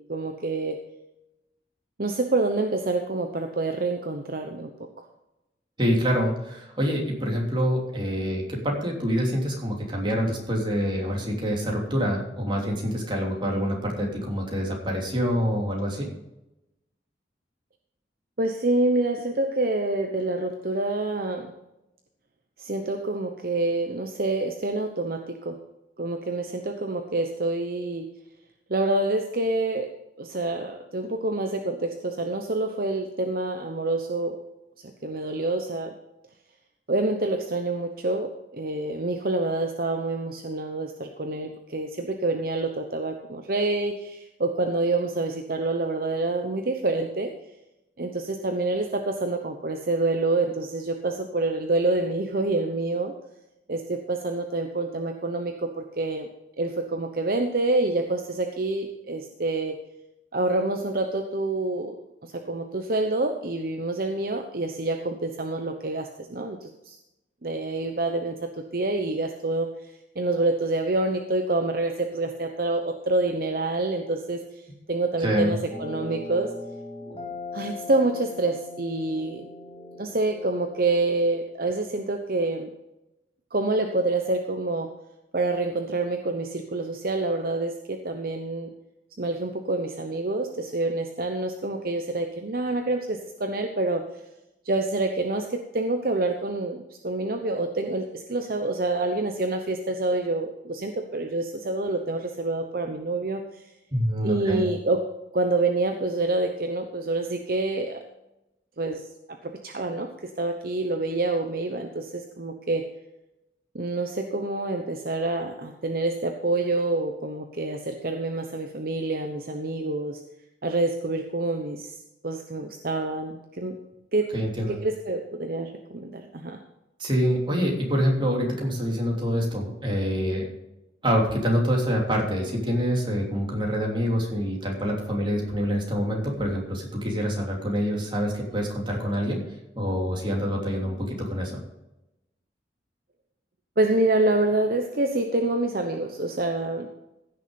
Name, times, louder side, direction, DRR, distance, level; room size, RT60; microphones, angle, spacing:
voice 1, 0.1-0.8 2.0-4.7 5.0-5.1 18.4-21.5 22.6-25.6 26.0-28.1 28.7-29.9 30.2-34.4 34.8-35.9 36.9-47.3 48.0-53.1 53.7-56.3 56.6-59.8 60.3-67.0 67.4-74.6 74.9-76.5 77.5-79.5 80.0-82.7 83.5-84.9 85.3-88.7 89.2-94.0 94.6-103.7 104.2-105.0 105.3-108.0 108.8-110.1 110.4-112.9 113.7-120.2 120.6-122.0 122.2-123.8 124.1-124.3 124.7-126.6 143.8-146.9, right 2 dB, 55° right, 5 dB, 0.9 m, -27 dB
voice 2, 5.8-16.1 75.2-75.5 103.9-104.6 124.3-124.8 127.0-130.5 131.0-139.4 139.7-141.6, equal, 25° right, -1 dB, 3.1 m, -26 dB
sound 1, 75.7-80.8, left 3 dB, 30° left, 3.4 m, -39 dB
16.0 x 6.7 x 5.2 m, 0.93 s
head